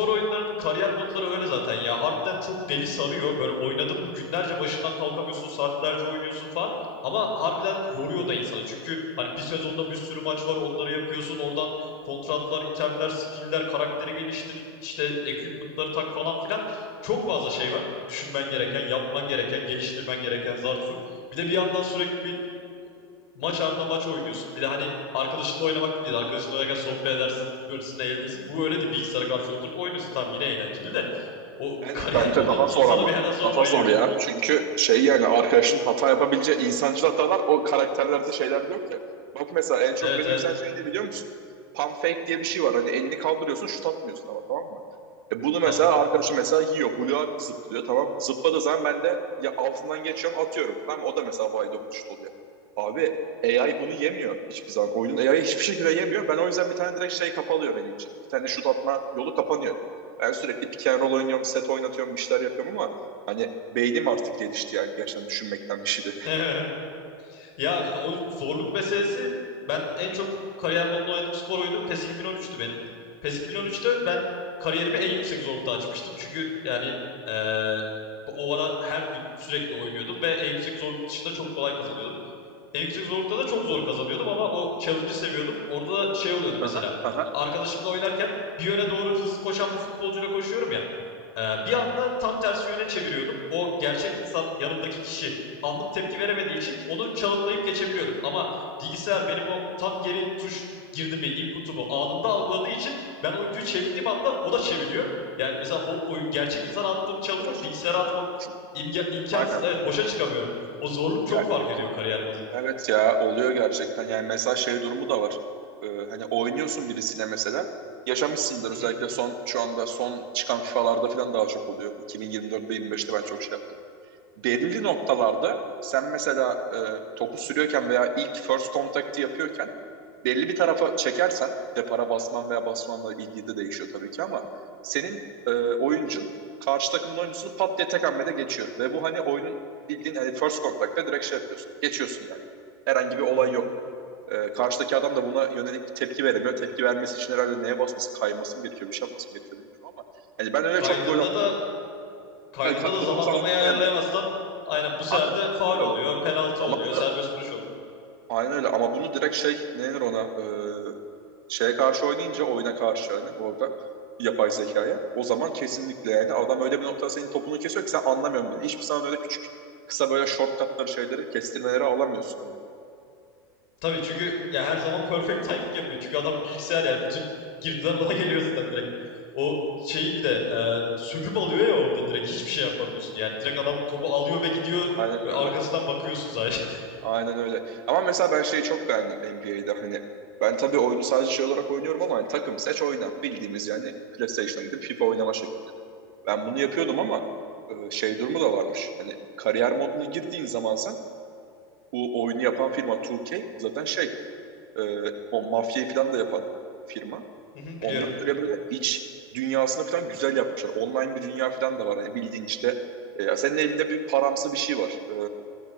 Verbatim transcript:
Zor oyunların kariyer modları öyle zaten ya. Harbiden çok deli sarıyor. Böyle oynadım günlerce başından kalkamıyorsun, saatlerce oynuyorsun falan. Ama harbiden yoruyor da insanı. Çünkü hani bir sezonda bir sürü maç var, onları yapıyorsun. Oradan kontratlar, itemler, skill'ler, karakteri geliştir, işte equipment'ları tak falan filan. Çok fazla şey var. Düşünmen gereken, yapman gereken, geliştirmen gereken zaten. Bir de bir yandan sürekli bir maç ardına maç oynuyorsun. Bir de hani arkadaşınla oynamak değil, arkadaşınla oynarken sohbet edersin, böylesine eğlenirsin. Bu öyle de bilgisayara karşı oturup oynuyorsun. Tamam yine eğlenceli de. O bence daha zor ama. Daha zor ya. Çünkü şey yani arkadaşın hata yapabileceği insancıl hatalar o karakterlerde şeyler yok ya. Bak mesela en çok evet, benim evet. Sen şeyini biliyor musun? Pump fake diye bir şey var. Hani elini kaldırıyorsun, şut atmıyorsun ama tamam mı? E bunu mesela arkadaşım mesela yiyor, Blue'a zıplıyor tamam. Zıpladığı zaman ben de ya altından geçiyorum, atıyorum. Tamam o da mesela wide open şut oluyor. Abi A I bunu yemiyor hiçbir zaman. Oyunun A I hiçbir şekilde yemiyor. Ben o yüzden bir tane direkt şey kapalıyor benim için. Bir tane şut atma yolu kapanıyor. Ben sürekli pick and roll oynuyorum, set oynatıyorum, bir şeyler yapıyorum ama hani beynim artık gelişti yani gerçekten düşünmekten bir şeydi. Ya o zorluk meselesi, ben en çok kariyer modunda oynadığım spor oyunu PES iki bin on üç'tü benim. PES iki bin on üç'te ben kariyerimi en yüksek zorlukta açmıştım çünkü yani ee, o ara her gün sürekli oynuyordum ve en yüksek zorluk dışında çok kolay kazanıyordum. En yüksek zorlukta da çok zor kazanıyordum ama o challenge'ı seviyordum. Orada da şey oluyordu mesela, arkadaşımla oynarken bir yöne doğru hızlı koşan bir futbolcuyla koşuyorum ya. Ee, bir anda tam tersi yöne çeviriyordum. O gerçek insan, yanımdaki kişi anlık tepki veremediği için onu çalımlayıp geçebiliyordum. Ama bilgisayar benim o tam geri tuş girdi mi, input'umu anında algıladığı için ben oyuncuyu çevirdiğim anda o da çeviriyor. Yani mesela o oyun gerçek insan anlattığım çalımı bilgisayara atmam imkan, imkansız, evet boşa çıkamıyorum. O zorluk çok fark ediyor kariyerde. Evet ya oluyor gerçekten. Yani mesela şey durumu da var. Ee, hani oynuyorsun birisiyle mesela. Yaşamışsındır özellikle son şu anda son çıkan FIFA'larda falan daha çok oluyor. iki bin yirmi dört'te yirmi beş'te ben çok şey yaptım. Belirli noktalarda sen mesela e, topu sürüyorken veya ilk first contact'ı yapıyorken belli bir tarafa çekersen, depara basman veya basmanla ilgili de değişiyor tabii ki ama senin e, oyuncun karşı takımın oyuncusunu pat diye tek hamlede geçiyor ve bu hani oyunun bildiğin hani first contact'ta direkt şey yapıyorsun, geçiyorsun yani. Herhangi bir olay yok. E, karşıdaki adam da buna yönelik tepki veremiyor. Tepki vermesi için herhalde neye basması, kayması gerekiyor, bir şey yapması gerekiyor ama yani ben öyle çok böyle... Kaydında da zamanlamayı ayarlayamazsan aynen bu sefer de faul oluyor, penaltı oluyor, serbest vuruş oluyor. Aynen öyle ama bunu direkt şey, ne denir ona, ee, şeye karşı oynayınca, oyuna karşı yani orada yapay zekaya, o zaman kesinlikle yani adam öyle bir noktada senin topunu kesiyor ki sen anlamıyorsun. Yani. Hiçbir zaman öyle küçük, kısa böyle shortcutları, şeyleri, kestirmeleri alamıyorsun. Tabii çünkü ya her zaman perfect timing yapıyor çünkü adam bilgisayar yani bütün girdiler bana geliyor zaten direkt. O şeyi de e, söküp alıyor ya orada direkt hiçbir şey yapamıyorsun yani direkt adam topu alıyor ve gidiyor ve arkasından bakıyorsun zaten. Aynen öyle. Ama mesela ben şeyi çok beğendim N B A'de hani ben tabii oyunu sadece şey olarak oynuyorum ama hani takım seç oyna bildiğimiz yani PlayStation'a gidip FIFA oynama şeklinde. Ben bunu yapıyordum ama e, şey durumu da varmış hani kariyer moduna girdiğin zaman sen bu oyunu yapan firma iki K zaten şey e, o mafyayı falan da yapan firma. Onların böyle, böyle iç dünyasını falan güzel yapmışlar. Online bir dünya falan da var. Yani bildiğin işte e, senin elinde bir paramsı bir şey var. E,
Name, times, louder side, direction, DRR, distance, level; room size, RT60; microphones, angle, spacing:
voice 1, 0.0-6.7 7.0-11.7 12.0-17.8 18.1-21.0 21.3-22.4 22.8-22.9 23.3-31.1 31.6-33.9 40.0-40.4 45.6-45.8 66.3-66.7 67.3-69.3 69.7-70.3 70.6-72.7 73.2-74.2 74.6-76.9 77.3-77.8 78.3-82.1 82.7-86.9 87.3-88.3 88.6-90.8 91.4-95.3 95.6-98.5 98.8-100.6 100.9-103.0 103.2-105.1 105.4-108.3 108.7-110.5 110.8-112.4 118.8-118.9 150.8-151.6 152.5-154.3 154.6-157.6 173.8-177.2 177.6-178.8 179.3-184.9 185.2-186.8 207.5-208.1, left 5 dB, 55° left, 4 dB, 5.9 m, -28 dB
voice 2, 31.8-33.1 33.4-39.0 39.3-41.2 41.7-44.8 45.3-52.3 52.8-53.2 53.4-59.8 60.2-62.9 63.3-66.3 86.6-87.3 109.3-109.6 111.3-111.6 112.5-115.4 115.8-117.7 118.1-123.6 124.4-129.7 130.2-134.4 134.8-135.2 135.5-136.3 136.6-139.5 139.9-142.4 142.9-143.7 144.3-149.9 150.4-151.3 152.6-153.8 155.1-155.3 155.7-156.0 156.6-157.1 158.3-161.0 161.5-163.7 164.2-169.4 169.9-172.6 184.9-185.5 187.0-190.0 190.4-193.9 194.2-195.5 196.2-197.2 197.7-201.0 201.9-204.1 204.8-206.5 206.9-207.2 207.8-209.0 209.3-212.8 213.1-215.3, right 9 dB, 60° right, 8 dB, 1.9 m, -26 dB
27.5 x 20.5 x 6.7 m, 2.5 s
figure-of-eight pair, 85°, 14 cm